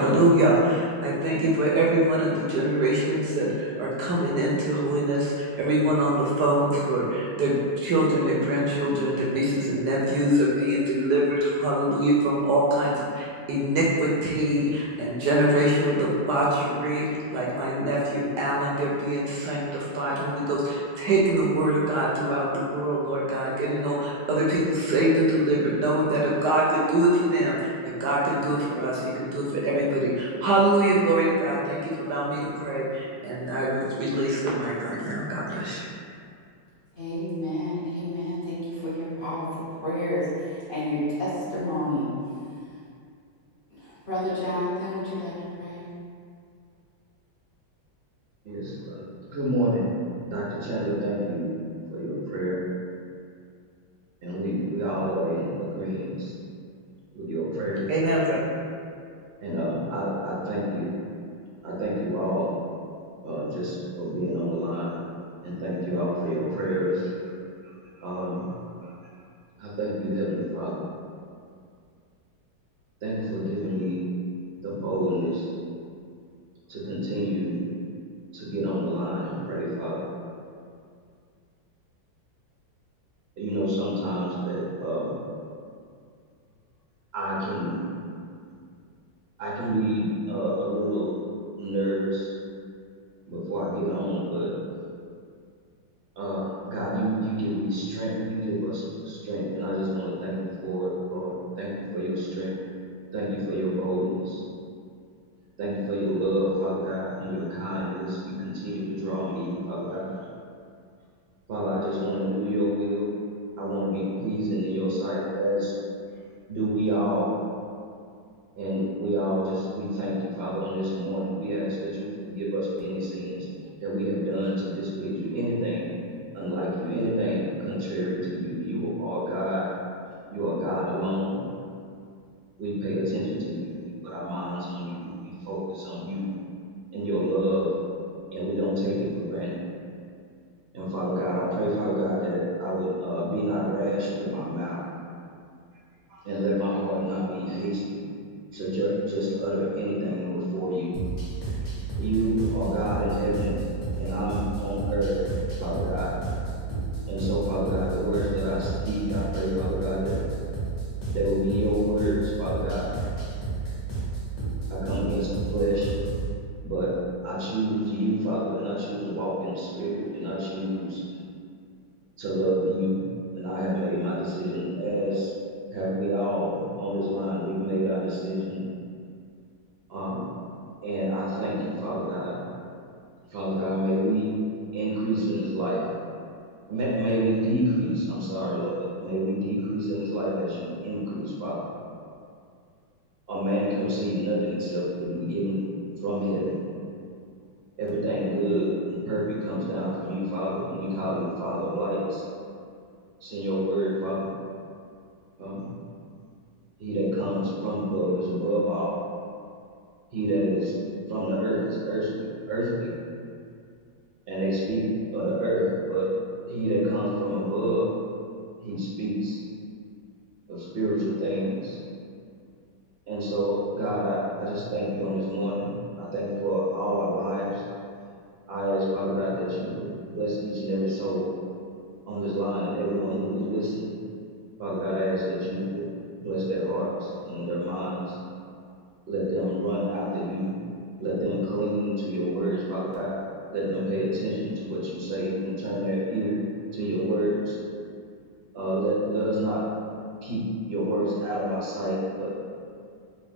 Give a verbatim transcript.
Hallelujah. I thank you for every one of the generations that are coming into holiness, everyone on the phones, for their children, their grandchildren, their nieces and nephews are being delivered, hallelujah, from all kinds of iniquity and generational debauchery, like my nephew Alan. They're being sanctified, Holy Ghost, taking the word of God throughout the world, Lord God, getting all other people saved and delivered, knowing that if God could do it for them, if God can do it for us, He can do it for everybody. Hallelujah, glory to God. Thank you for allowing me to pray. And I will release the mic right now. God bless you. Amen. Amen. Thank you for your powerful prayers and your testimony. Brother Jonathan, would you like to pray? Yes. Uh, good morning, Doctor Chandler. Thank you for your prayer, and we we all are in agreement with your prayer. Amen, brother. And uh, I I thank you. I thank you all uh, just for being on the line, and thank you all for your prayers. Um, I thank you, Heavenly Father. Thank you for giving me the boldness to continue to get on the line and pray, Father. You know, sometimes that uh, I can I can be uh, a little nervous before I get on, but uh, God, you you give me strength. You give us strength, and I just want to thank you for it, Lord. Thank you for your strength. Thank you for your boldness. Thank you for your love, Father God, and your kindness. You continue to draw me, Father God. Father, I just want to do your will. I want to be pleasing in your sight, as do we all. And we all just, we thank you, Father, on this morning. We ask that you forgive us for any sins that we have done to displease you, anything unlike you, anything contrary to you. You are God. You are God alone. We pay attention to you. We put our minds on you. We focus on you and your love, and we don't take it for granted. And Father God, I pray, Father God, that I would uh, be not rash with my mouth, and let my heart not be hasty to ju- just utter anything before you. You are God in heaven, and I'm on earth, Father God. And so, Father God, the words that I speak, I pray, Father God, that they will be your words, Father God. I come against the flesh, but I choose you, Father, and I choose to walk in the Spirit, and I choose to love you. And I have made my decision, as have we all on this line. We've made our decision. Um, and I thank you, Father God. Father God, may we increase in this life. May, may we decrease. I'm sorry, Lord. May we decrease in this life as you increase, Father. A man can receive nothing except it be given from heaven. Everything good and perfect comes down from you, Father, and we call you the Father of lights. It's in your word, Father. Um, he that comes from above is above all. He that is from the earth is earthly, earthly, and they speak of the earth, but he that comes from above, he speaks of spiritual things. And so, God, I, I just thank you on this morning. I thank you for all our lives. I ask, Father God, that you would bless each and every soul on this line and everyone who is listening. Father God, I ask that you would bless their hearts and their minds. Let them run after you. Let them cling to your words, Father God. Let them pay attention to what you say and turn their ear to your words. Uh, let, let us not keep your words out of our sight, but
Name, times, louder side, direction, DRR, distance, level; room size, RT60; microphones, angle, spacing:
voice 1, 0.0-17.0 17.3-35.9 57.9-58.4, right 1 dB, 70° right, -4 dB, 1.1 m, -24 dB
voice 2, 37.0-39.5 39.8-42.1 43.7-45.8, left 1 dB, 35° left, -12 dB, 1.0 m, -30 dB
voice 3, 48.4-49.9 50.3-51.5 51.9-52.6 54.2-56.4 57.1-57.8 59.4-60.9 61.6-62.5 63.2-64.9 65.4-67.1 67.6-68.5 68.8-68.9 69.6-70.7 73.0-74.0 74.6-75.5 76.7-77.6 78.3-80.0 83.4-85.1 87.1-87.9 89.4-91.2 91.6-92.3 93.3-94.5 96.2-102.6 103.1-104.4 105.6-110.2 111.5-113.1 113.6-115.7 116.5-117.3 118.5-123.4 123.8-125.9 126.3-129.7 130.3-131.5 132.6-136.3 136.9-137.7 138.3-139.5 140.7-144.8 146.1-148.0 148.5-150.9 152.0-153.6 154.0-155.2 155.6-156.2 157.1-160.2 161.1-162.9 164.7-165.9 166.6-167.0 167.2-171.0 172.2-173.0 173.3-175.3 175.7-178.7 179.9-180.2 180.8-182.4 183.3-184.3 184.7-185.9 186.7-191.6 193.3-195.6 196.0-196.5 197.8-202.2 203.2-204.3 205.4-205.7 206.8-209.0 210.1-210.7 211.1-212.9 214.3-214.8 215.1-216.1 216.5-217.9 218.6-219.4 220.5-221.8 223.1-227.7 228.5-231.3 232.0-233.9 234.6-235.9 236.2-238.2 239.1-240.5 241.0-243.2 243.5-246.4 246.7-247.6 248.5-249.6 250.2-252.3, equal, 50° right, -6 dB, 0.7 m, -28 dB
sound 1, 150.9-166.3, right 3 dB, 85° left, 1.9 m, -31 dB
3.9 x 2.8 x 3.5 m, 2.3 s
omnidirectional pair, 2.1 m